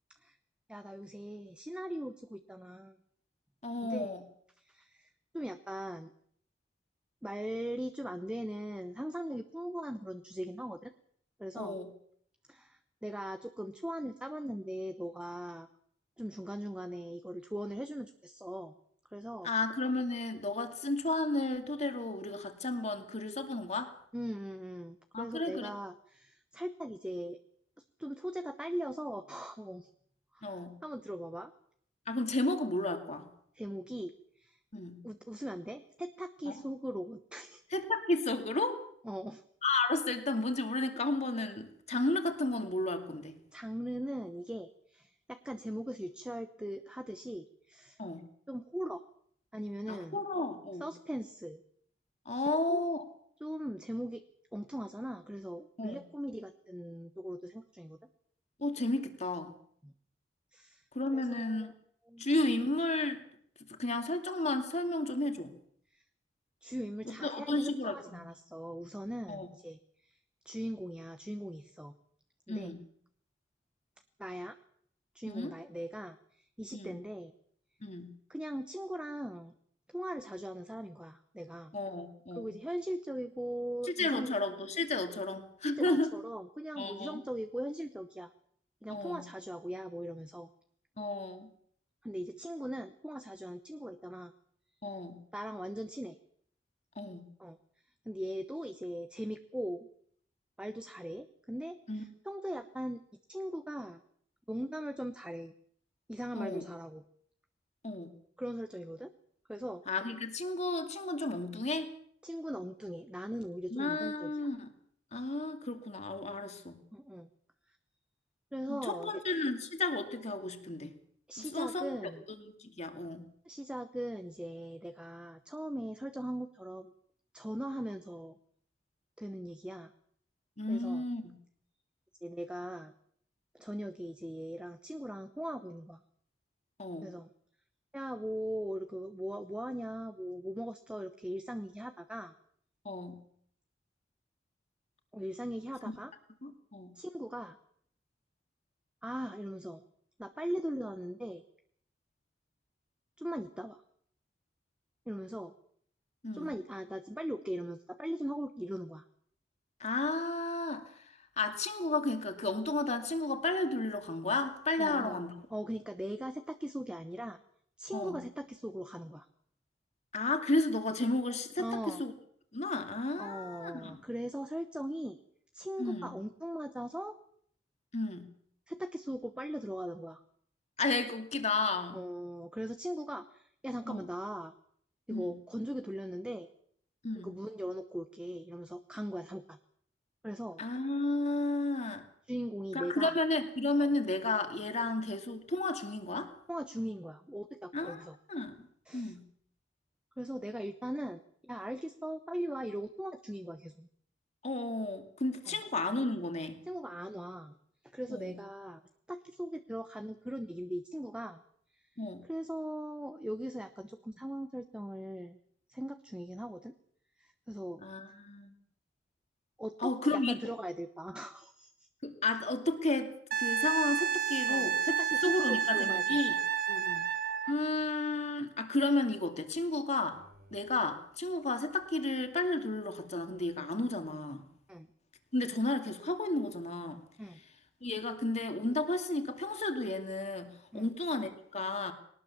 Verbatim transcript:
야, 나 요새 시나리오 쓰고 있잖아. 근데 어, 좀 약간 말이 좀 안 되는 상상력이 풍부한 그런 주제긴 하거든? 그래서 어, 내가 조금 초안을 짜봤는데 너가 좀 중간중간에 이거를 조언을 해주면 좋겠어. 그래서, 아, 그러면은 너가 쓴 초안을 토대로 우리가 같이 한번 글을 써보는 거야? 음, 음, 음. 아, 그래서 그래, 그래. 내가 살짝 이제 좀 소재가 딸려서 어, 어. 한번 들어봐봐. 아, 그럼 제목은 뭘로 할 거야? 제목이 응. 웃, 웃으면 안 돼? 세탁기 어? 속으로. 세탁기 속으로? 어. 아, 알았어. 일단 뭔지 모르니까 한번은 장르 같은 거는 뭘로 할 건데? 장르는 이게 약간 제목에서 유추할 듯 하듯이 어. 좀 호러 아, 아니면은 호러. 어. 서스펜스 그리고 어, 좀 제목이 엉뚱하잖아. 그래서 블랙 어. 코미디 같은 쪽으로도 생각 중이거든. 어, 재밌겠다. 그래서 그러면은 주요 인물 그냥 설정만 설명 좀 해줘. 주요 인물 어떤, 어떤 자세하게 식으로 할 설정하진 거야? 않았어. 우선은 어. 이제 주인공이야. 주인공이 있어. 근데 응. 나야. 주인공 나, 응? 내가 이십 응. 대인데 응. 그냥 친구랑 통화를 자주 하는 사람인 거야. 내가. 어, 그리고 이제 어. 현실적이고 실제 이성 너처럼, 또 실제 너처럼. 실제 나처럼 그냥 뭐 어, 이성적이고 현실적이야. 그냥 통화 어, 자주 하고 야 뭐 이러면서. 어, 근데 이제 친구는 통화 자주 하는 친구가 있잖아. 어, 나랑 완전 친해. 어, 어. 근데 얘도 이제 재밌고 말도 잘해. 근데 응, 평소에 약간 이 친구가 농담을 좀 잘해. 이상한 말도 어, 잘하고. 어. 그런 설정이거든. 그래서 아, 그러니까 친구, 친구는 좀 엉뚱해? 친구는 엉뚱해. 나는 오히려 좀 이성적이야. 아, 아, 그렇구나. 아, 알았어. 응, 응. 첫 그래서 번째는 시작을 어떻게 하고 싶은데? 써, 써는 게 시작은 어떤 식이야? 어. 시작은 이제 내가 처음에 설정한 것처럼 전화하면서 되는 얘기야. 그래서 음, 이제 내가 저녁에 이제 얘랑 친구랑 통화하고 있는 거야. 어, 그래서 야, 뭐 이렇게 뭐, 뭐 하냐, 뭐, 뭐 먹었어 이렇게 일상 얘기하다가 어. 어, 일상 얘기하다가 어. 친구가 아 이러면서 나 빨리 돌려놨는데 좀만 있다 와 이러면서 좀만 음. 있, 아, 나 지금 빨리 올게 이러면서 나 빨리 좀 하고 올게 이러는 거야. 아, 아, 친구가, 그러니까 그 엉뚱하다는 친구가 빨래 돌리러 간 거야? 빨래 어, 하러 어, 간다고? 어, 그러니까 내가 세탁기 속이 아니라 친구가 어. 세탁기 속으로 가는 거야. 아, 그래서 너가 제목을 시- 세탁기 어, 속구나? 어, 아, 그래서 설정이 친구가 응, 엉뚱 맞아서 응. 세탁기 속으로 빨려 들어가는 거야. 아, 야, 이거 웃기다. 어, 그래서 친구가 야, 잠깐만, 어, 나 이거 응, 건조기 돌렸는데 이거 응. 문 열어놓고 올게 이러면서 간 거야, 잠깐. 그래서 아, 주인공이 그럼 내가 그러면은, 그러면은 내가 얘랑 계속 통화 중인 거야? 통화 중인 거야. 뭐 어떻게 할까, 아, 여기서. 응. 그래서 내가 일단은 야, 알겠어, 빨리 와 이러고 통화 중인 거야, 계속. 어, 근데 어. 친구가 안 오는 거네. 친구가 안 와. 그래서 어, 내가 세탁기 속에 들어가는 그런 얘기인데 이 친구가 어. 그래서 여기서 약간 조금 상황 설정을 생각 중이긴 하거든. 그래서 아, 어, 어떻게 그럼 약간 이, 들어가야 될까? 그, 아, 어떻게 그 상황 어, 세탁기로, 세탁기 세탁기 속으로 속으로니까 들어가야 돼. 제목이. 응, 응. 음, 아, 그러면 이거 어때? 친구가, 내가, 친구가 세탁기를 빨래를 돌리러 갔잖아. 근데 얘가 안 오잖아. 응, 근데 전화를 계속 하고 있는 거잖아. 응, 얘가 근데 온다고 했으니까 평소에도 얘는 응, 엉뚱한 애니까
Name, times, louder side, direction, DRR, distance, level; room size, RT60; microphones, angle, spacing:
voice 1, 0.7-2.9 3.8-4.2 4.6-6.1 7.2-10.9 11.4-11.8 12.5-15.7 16.2-18.7 19.1-19.5 24.1-27.4 28.0-29.9 30.3-31.5 33.5-34.1 34.4-34.6 35.0-37.6 39.0-39.4 43.5-48.0 48.5-49.0 49.5-50.2 50.8-51.6 52.7-52.8 53.4-54.2 54.5-58.0 59.8-59.9 60.5-60.8 61.1-61.7 62.1-62.3 65.9-66.0 66.6-69.8 70.1-70.2 70.4-72.0 72.5-72.7 74.2-74.6 75.1-77.3 78.3-79.5 79.9-81.7 82.3-84.3 85.6-88.3 88.8-90.5 92.0-94.3 95.3-96.2 97.4-97.6 98.0-99.9 100.6-103.0 103.3-104.0 104.5-105.5 106.1-107.0 108.4-109.1 109.5-109.8 112.2-114.3 116.9-117.3 118.5-119.1 121.3-122.2 123.5-126.9 127.3-128.4 129.2-129.9 130.7-131.0 132.2-132.9 133.5-136.0 137.0-137.3 137.9-142.3 145.1-146.1 146.9-147.6 149.0-149.8 150.2-151.4 153.2-153.8 155.1-155.5 156.3-159.0 164.8-165.2 165.5-167.4 167.8-169.3 171.6-172.0 173.2-175.2 175.5-177.1 178.7-180.2 181.9-184.5 185.1-186.5 187.1-189.6 190.2-190.6 192.3-193.1 193.8-193.9 196.5-198.2 198.9-199.1 200.2-203.9 205.5-205.6 206.6-207.6 207.9-208.8 209.1-211.4 212.3-215.4 215.7-216.7 217.2-217.8 219.6-221.7 224.5-224.7 225.0-226.0 226.7-227.1 234.7-234.9 237.2-237.4 240.7-240.9, equal, 5° right, 8 dB, 0.9 m, -40 dB
voice 2, 3.6-4.3 11.6-11.9 19.4-23.9 25.1-25.7 30.4-30.8 32.1-33.3 34.7-35.0 36.5-36.6 37.7-38.8 39.6-43.4 48.0-48.3 49.9-50.9 52.3-53.0 55.8-56.0 58.6-59.5 60.9-61.7 62.2-63.2 63.7-65.5 67.1-68.3 69.3-69.5 72.5-72.8 75.3-75.6 76.7-77.0 77.8-78.1 81.7-82.5 83.9-86.1 86.8-87.2 88.9-89.2 91.0-91.5 94.8-95.2 97.0-97.3 101.9-102.0 106.4-106.6 107.8-108.1 109.9-111.9 113.7-114.7 115.1-116.8 118.7-120.9 121.4-121.9 122.4-123.3 130.6-131.4 136.8-137.1 142.8-143.2 146.4-147.0 156.2-156.5 159.8-161.0 161.4-165.3 167.9-168.2 170.1-172.1 172.5-174.0 175.8-176.1 177.9-178.3 180.8-182.0 183.9-184.1 185.1-185.3 187.0-187.3 190.6-192.0 192.7-196.3 197.7-198.7 198.9-199.2 204.4-206.6 208.1-208.4 212.0-212.3 217.8-218.5 219.8-220.4 222.0-226.4 227.5-230.2 230.5-234.4 235.3-237.0 237.8-241.9, left 2 dB, 40° left, 7 dB, 2.5 m, -33 dB
Wind instrument woodwind instrument, 223.3-227.5 230.2-230.4, right 7 dB, 55° right, 1.5 m, -30 dB
21.0 x 19.0 x 7.1 m, 0.64 s
head